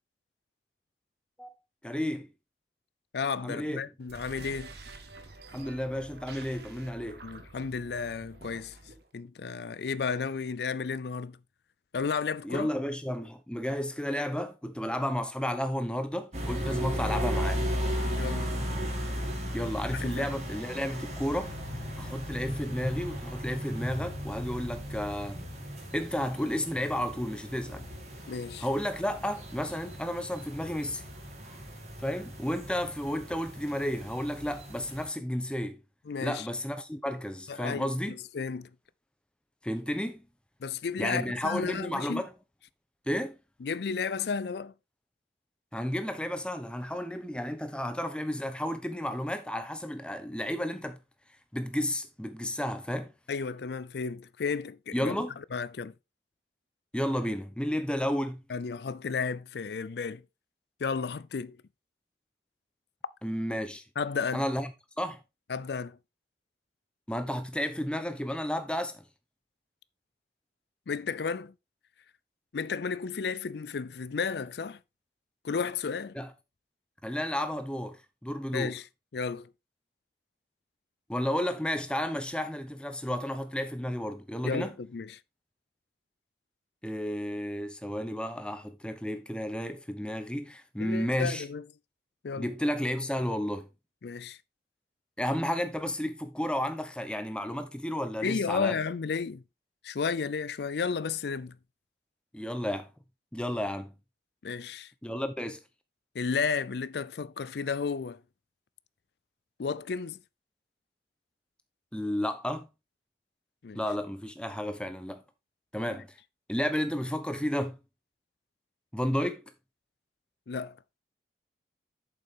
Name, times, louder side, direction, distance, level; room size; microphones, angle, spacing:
voice 1, 1.8-2.3 3.4-3.9 5.5-7.2 12.4-17.6 19.5-21.5 22.0-25.4 25.9-27.9 28.6-31.0 32.0-35.8 36.2-38.2 39.6-40.3 41.0-42.3 43.1-43.4 45.7-51.0 51.5-53.1 54.9-55.3 56.9-58.4 63.2-63.8 64.3-64.7 65.0-65.2 67.1-69.0 76.1-76.3 77.0-78.7 81.1-84.7 86.8-91.4 92.4-93.7 95.2-98.8 102.3-102.9 103.3-103.9 105.0-105.6 111.9-112.7 113.7-115.2 115.7-116.1 116.5-117.8 118.9-119.4, equal, 5° left, 0.9 m, -32 dB
voice 2, 3.1-4.7 7.2-8.8 9.1-11.4 11.9-12.7 18.1-18.5 19.9-20.3 28.3-28.7 36.1-36.5 37.5-38.7 40.6-42.2 43.6-44.7 53.3-55.2 55.5-55.9 58.5-60.2 60.8-61.6 64.0-64.4 65.5-66.0 70.9-71.5 72.5-74.8 75.4-76.2 78.5-78.8 79.1-79.5 84.4-85.2 90.8-91.6 92.2-92.5 94.0-94.4 98.2-99.4 99.8-101.5 104.4-104.9 106.1-108.2 109.6-110.2 113.6-113.8 120.5-120.8, left 5 dB, 65° left, 0.4 m, -33 dB
sound 1, 4.0-9.1, right 2 dB, 65° right, 1.5 m, -48 dB
sound 2, 16.3-35.1, equal, 40° right, 2.6 m, -36 dB
8.4 x 6.7 x 3.7 m
head